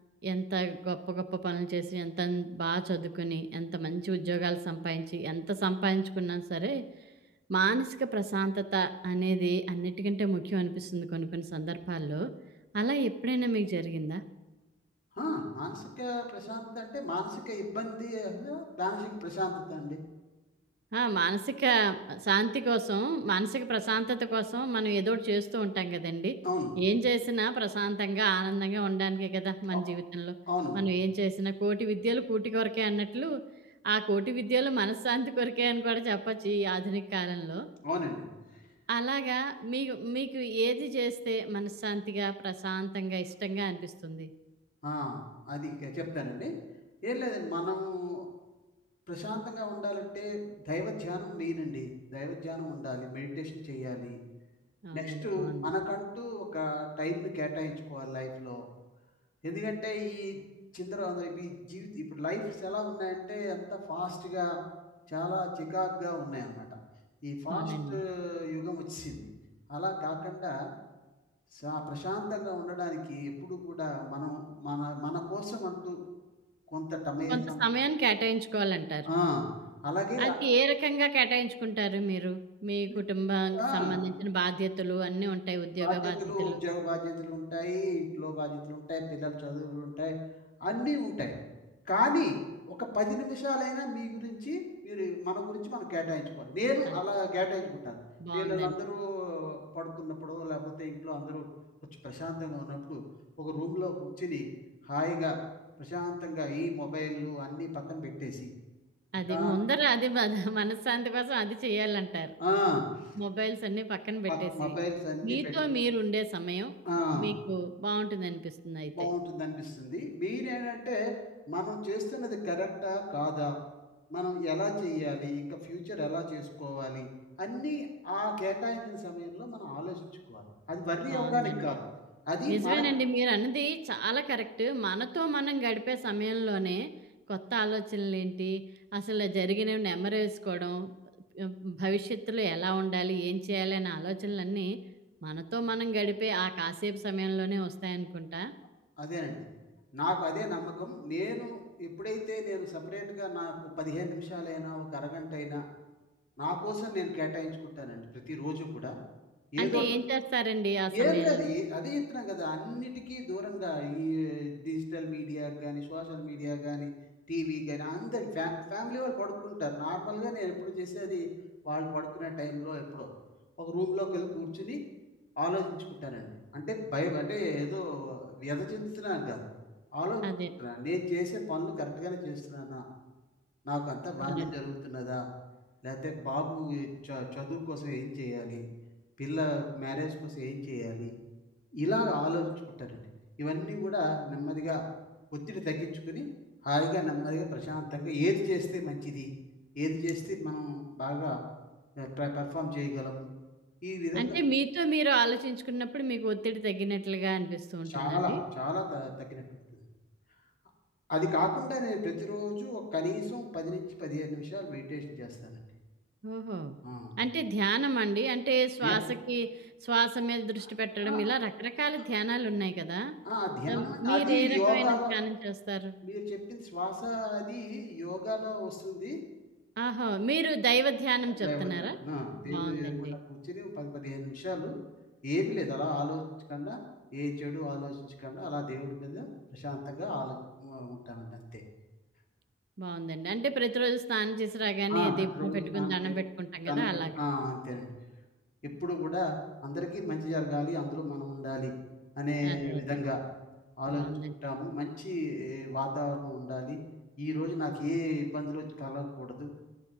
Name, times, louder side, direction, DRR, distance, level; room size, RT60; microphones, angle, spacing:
voice 1, 0.2-6.8 7.5-12.3 12.7-14.2 20.9-26.4 26.8-30.4 30.7-33.4 33.8-37.7 38.9-44.3 54.8-55.7 67.5-68.0 77.3-79.1 80.2-86.6 98.2-98.7 109.1-112.3 113.2-114.8 115.2-116.7 117.1-119.1 131.1-131.8 132.5-136.9 137.3-138.6 138.9-140.9 141.3-144.8 145.2-148.5 159.6-161.5 180.2-180.5 184.2-184.5 204.1-208.4 216.2-216.8 217.2-223.1 223.7-226.0 229.8-232.0 232.4-233.2 242.8-247.1 252.4-252.9 253.9-254.3, right 4 dB, 55° right, 12 dB, 0.6 m, -30 dB
voice 2, 15.1-20.0 26.4-26.7 29.7-29.8 30.5-30.8 37.8-38.2 44.8-46.6 47.0-48.3 49.1-54.2 54.9-58.7 59.4-60.4 60.7-64.6 65.1-66.8 67.2-69.3 69.7-70.7 71.5-76.0 76.7-77.6 79.0-79.4 79.8-80.4 82.9-83.0 83.5-84.1 85.8-90.2 90.6-91.4 91.9-92.4 92.7-98.0 98.3-101.5 102.0-103.0 103.4-104.5 104.8-105.4 105.8-108.5 109.3-109.6 112.4-113.2 114.3-115.5 116.8-117.3 118.9-121.1 121.5-123.6 124.1-127.1 127.4-130.0 130.3-131.8 132.3-132.9 149.0-149.4 149.9-155.7 156.4-159.0 159.5-159.9 160.9-166.9 167.3-171.3 171.6-173.1 173.6-174.8 175.4-179.4 179.9-182.9 183.6-185.3 185.8-188.7 189.2-191.1 191.7-192.5 192.8-193.0 193.4-194.8 195.3-196.3 196.6-199.3 199.7-201.4 202.0-203.3 203.8-204.4 207.8-209.4 209.7-209.8 211.1-215.6 216.8-217.1 218.8-219.0 221.0-221.2 223.2-225.2 226.0-229.2 231.4-234.8 235.2-236.2 236.5-236.8 237.1-241.6 244.9-246.1 246.7-246.9 247.2-247.9 248.6-251.7 252.2-253.2 253.8-254.1 254.4-256.8 257.2-259.5, left 1 dB, 45° left, 2 dB, 2.6 m, -34 dB
14.5 x 10.5 x 5.9 m, 1.2 s
head